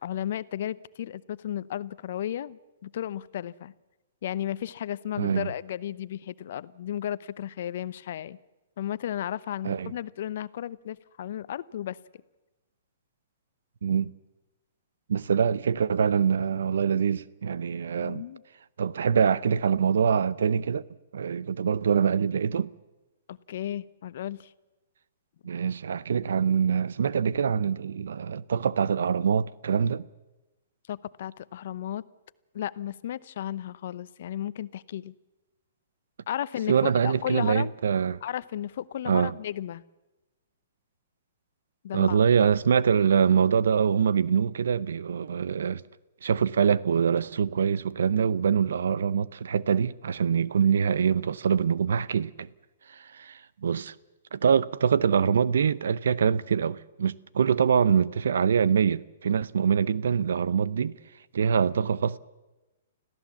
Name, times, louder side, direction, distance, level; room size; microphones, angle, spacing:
voice 1, 0.0-3.7 4.2-8.4 8.8-12.0 18.0-18.4 23.3-24.5 30.9-32.0 32.5-35.1 36.3-37.7 38.2-39.8 41.8-42.2, left 11 dB, 60° left, 0.7 m, -34 dB
voice 2, 5.2-5.5 9.6-9.9 13.8-14.1 15.1-18.2 18.8-20.8 21.1-22.7 25.4-30.1 36.7-38.2 39.1-39.3 41.9-45.8 46.2-52.5 52.9-53.9 54.3-60.9 61.3-62.2, right 7 dB, 75° right, 0.7 m, -24 dB
26.0 x 15.5 x 7.2 m
hypercardioid pair, 125°, 0 cm